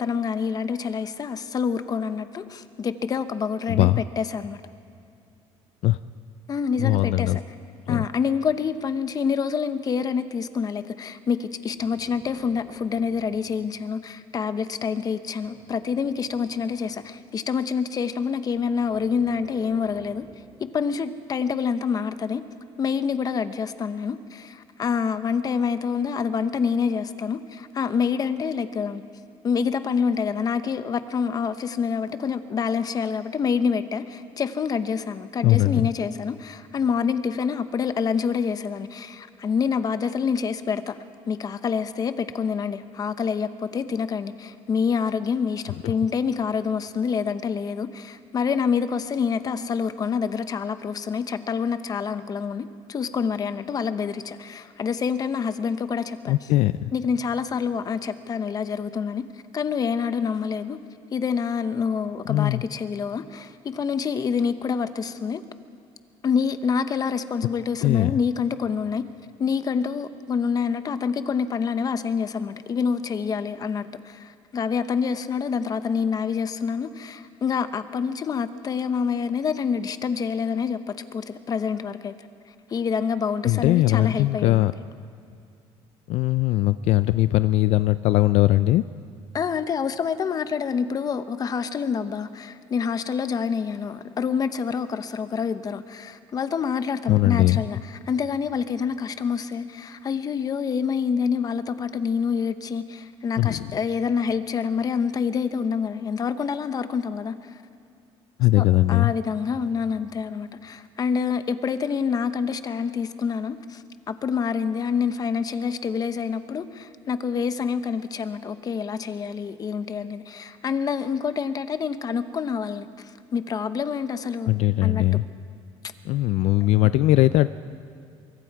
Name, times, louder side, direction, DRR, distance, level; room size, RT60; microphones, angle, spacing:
voice 1, 0.0-3.9 4.2-4.6 6.5-7.3 7.9-20.3 20.6-22.4 22.8-29.0 29.4-41.0 41.3-56.3 56.9-59.3 59.5-60.8 61.1-65.4 66.2-69.1 69.4-82.1 82.7-84.7 89.3-107.5 108.6-124.5 124.8-125.0, left 6 dB, 35° left, 11 dB, 0.9 m, -27 dB
voice 2, 3.7-4.0 5.8-6.0 6.8-7.4 7.9-8.0 35.4-35.9 56.3-56.9 62.3-62.6 67.8-68.1 83.4-84.7 86.1-88.8 97.1-97.6 103.4-103.7 108.4-109.1 124.5-125.2 126.0-127.5, left 16 dB, 70° left, 14 dB, 0.4 m, -20 dB
sound 1, 11.8-13.7 15.4-17.2 18.5-20.7 22.1-22.2, right 4 dB, 30° right, 2.2 m, -52 dB
24.5 x 23.5 x 4.8 m, 2.5 s
cardioid pair, 140°, 12 cm